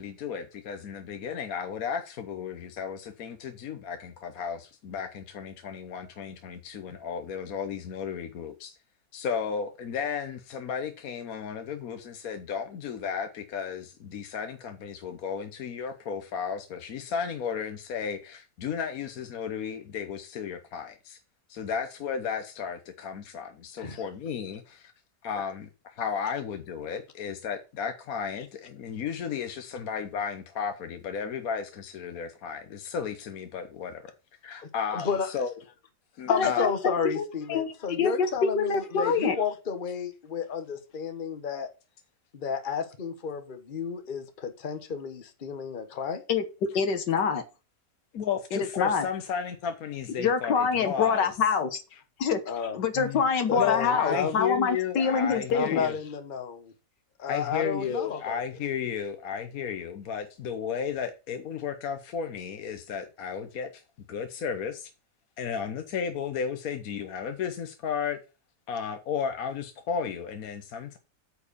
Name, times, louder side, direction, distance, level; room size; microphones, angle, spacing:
voice 1, 0.0-8.7 9.1-21.2 21.5-24.9 25.2-34.1 34.4-35.5 36.2-36.7 39.0-39.2 48.1-51.3 52.9-53.2 53.6-55.9 57.2-63.8 64.1-64.9 65.4-68.2 68.7-71.0, left 7 dB, 60° left, 1.2 m, -34 dB
voice 2, 34.9-35.3 36.3-41.7 42.3-46.2 52.5-52.8 53.5-54.4 55.5-56.7 57.2-58.4, left 6 dB, 35° left, 1.2 m, -32 dB
voice 3, 36.3-38.3 38.5-39.4 46.3-46.4 46.7-47.4 48.5-49.1 50.2-51.8 52.2-52.4 52.7-55.8, left 6 dB, 80° left, 1.8 m, -26 dB
8.7 x 4.7 x 6.9 m
omnidirectional pair, 1.9 m